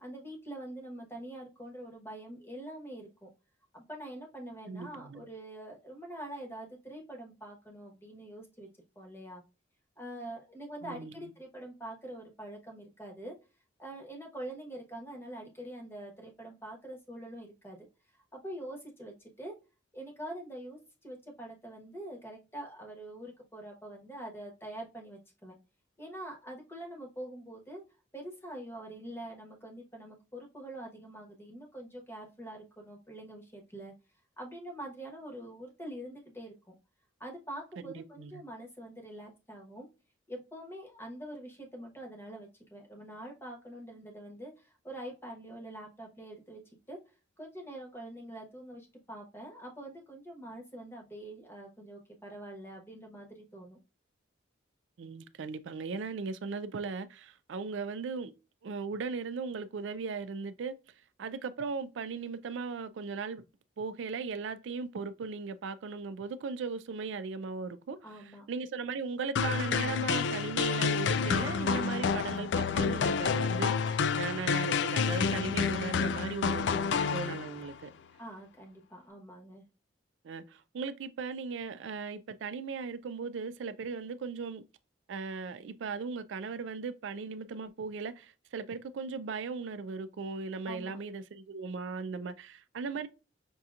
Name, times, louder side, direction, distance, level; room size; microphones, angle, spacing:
voice 1, 0.0-3.3 3.7-8.7 9.0-9.4 10.0-13.4 13.8-17.8 18.3-19.5 19.9-25.6 26.0-27.8 28.1-33.9 34.4-36.7 37.2-39.9 40.3-46.6 46.9-47.0 47.4-53.8 68.0-68.5 78.2-79.6 90.6-91.0, right 1 dB, 10° left, 1.1 m, -45 dB
voice 2, 4.7-5.2 10.8-11.1 37.8-38.4 55.0-58.3 58.6-60.8 61.2-63.4 63.8-76.8 77.1-77.9 80.2-84.6 85.1-93.1, right 4 dB, 75° right, 0.4 m, -38 dB
sound 1, 69.4-77.7, left 5 dB, 65° left, 0.3 m, -29 dB
5.3 x 2.8 x 2.4 m
head